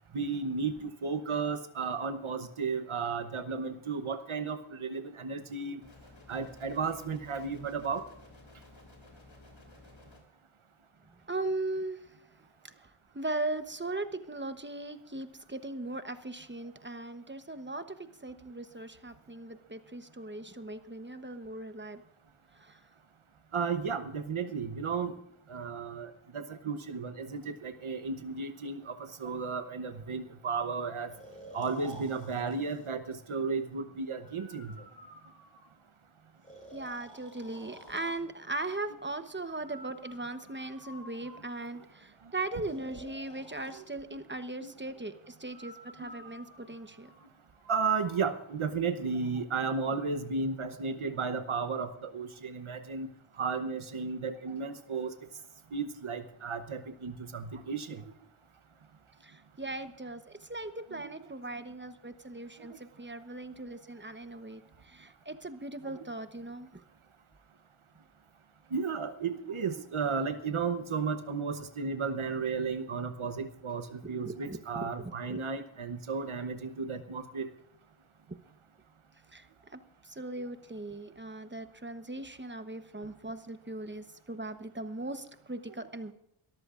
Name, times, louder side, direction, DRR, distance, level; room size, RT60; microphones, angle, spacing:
voice 1, 0.1-5.8 6.3-8.0 23.5-25.1 25.5-31.1 31.5-34.8 43.7-43.8 44.6-44.7 46.0-46.1 47.7-53.1 53.4-55.1 55.7-58.0 60.9-61.0 68.7-77.5, right 5 dB, 80° right, 10 dB, 1.0 m, -34 dB
sound 1, 5.8-10.2, left 2 dB, 70° left, 3.5 m, -54 dB
voice 2, 11.3-12.0 12.8-22.0 22.5-22.8 36.7-47.1 59.2-66.7 74.2-75.4 79.3-79.5 79.7-86.1, right 2 dB, 25° right, 10 dB, 1.0 m, -39 dB
Breathing, 31.1-32.9 34.2-35.9 36.4-38.2 39.6-41.9 42.7-43.8 45.4-48.3, right 1 dB, 15° left, 5.9 m, -51 dB
24.5 x 14.0 x 2.5 m, 0.79 s
wide cardioid pair, 65°, 48 cm